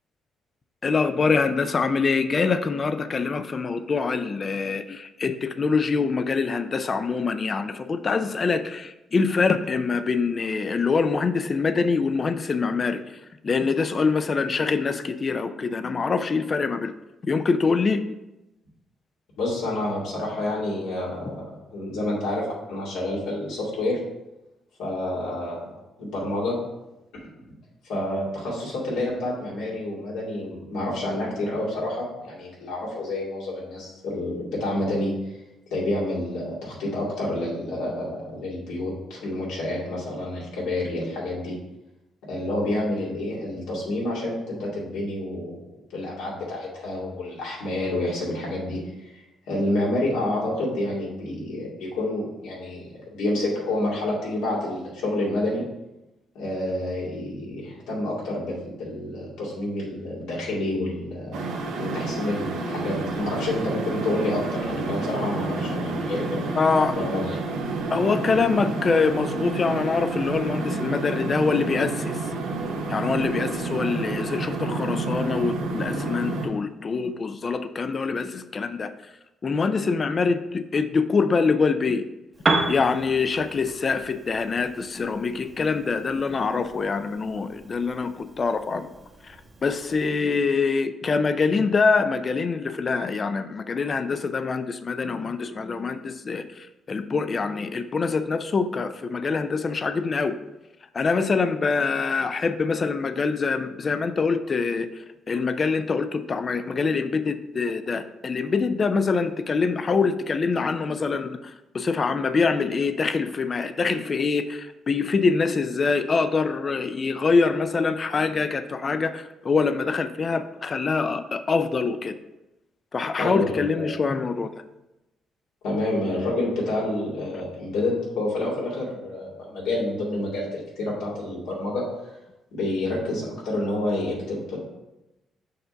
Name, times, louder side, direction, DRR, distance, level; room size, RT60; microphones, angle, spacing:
voice 1, 0.8-16.9 17.2-18.0 66.6-67.0 67.9-72.2 72.9-78.9 79.4-82.0 82.7-88.9 89.2-89.4 89.6-100.4 100.9-104.9 105.3-122.1 122.9-124.6, left 4 dB, 40° left, 10 dB, 0.4 m, -24 dB
voice 2, 19.4-24.0 24.8-26.6 27.8-35.1 35.7-41.5 42.2-45.5 45.9-55.6 56.3-61.5 61.8-66.6 67.0-67.4 123.2-123.9 125.6-131.8 132.5-134.6, left 1 dB, 90° left, -4 dB, 2.2 m, -28 dB
sound 1, 61.3-76.5, right 3 dB, 90° right, 0.8 m, -29 dB
Piano, 82.3-90.1, right 3 dB, 35° right, 0.8 m, -33 dB
6.5 x 2.7 x 5.6 m, 0.95 s
cardioid pair, 90°, 0 cm